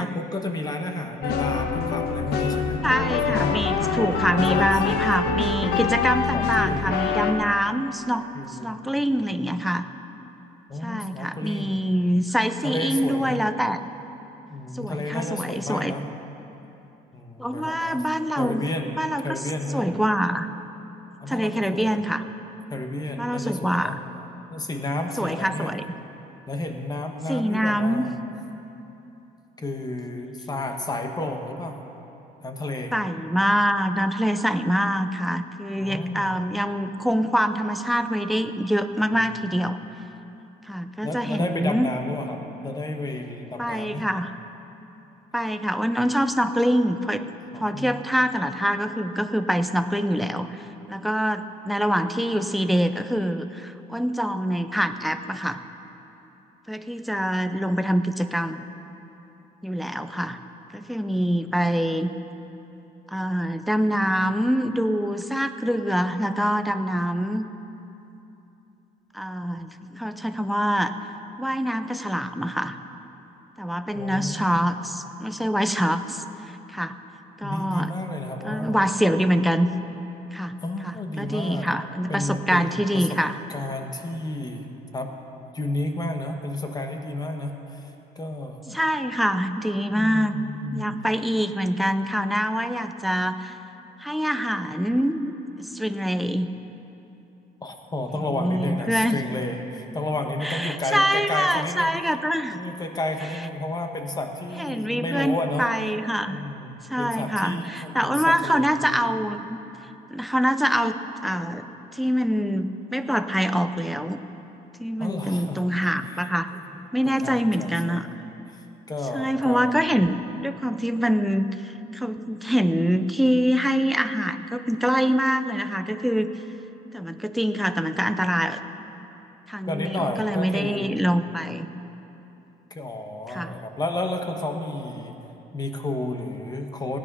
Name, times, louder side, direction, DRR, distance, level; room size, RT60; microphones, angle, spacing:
voice 1, 0.0-2.8 3.3-3.6 3.9-5.3 6.3-7.0 8.3-9.0 10.7-11.8 12.6-13.5 14.5-16.1 17.1-18.0 18.4-18.9 19.2-19.9 21.2-22.0 22.7-24.0 24.5-25.7 26.5-28.2 29.6-31.8 32.4-32.9 35.8-36.4 39.1-39.2 41.0-44.1 47.5-48.0 73.9-74.5 77.4-78.8 80.6-81.7 82.1-83.2 83.5-85.1 85.5-88.6 89.9-90.9 97.6-101.9 102.5-105.7 106.3-106.7 107.0-109.1 115.0-115.6 116.0-116.6 117.0-118.1 118.5-119.7 129.7-131.1 132.7-135.2 135.5-137.0, left 2 dB, 25° left, 4 dB, 1.3 m, -31 dB
sound 1, 1.2-7.3, left 6 dB, 75° left, 1.2 m, -25 dB
voice 2, 2.8-9.9 10.8-13.8 14.7-15.9 17.4-18.6 18.9-19.4 19.7-20.5 21.3-22.2 23.2-24.0 25.2-25.9 27.3-28.1 32.9-39.8 40.6-41.9 43.6-44.4 45.3-47.2 47.6-55.6 56.7-58.6 59.6-60.4 60.7-62.1 63.1-67.5 69.1-70.9 71.4-72.8 73.6-76.9 77.4-77.9 78.4-79.7 80.3-80.6 80.8-83.4 88.7-90.4 90.7-93.6 94.0-95.3 95.6-96.5 98.2-99.2 100.4-102.6 104.6-106.4 106.9-109.6 110.1-111.0 111.2-111.7 111.9-114.2 114.8-116.5 116.9-118.1 119.1-126.3 126.9-128.6 129.5-131.7 133.3-133.5, equal, ahead, 9 dB, 0.6 m, -25 dB
16.5 x 10.5 x 5.6 m, 2.9 s
cardioid pair, 110°, 17 cm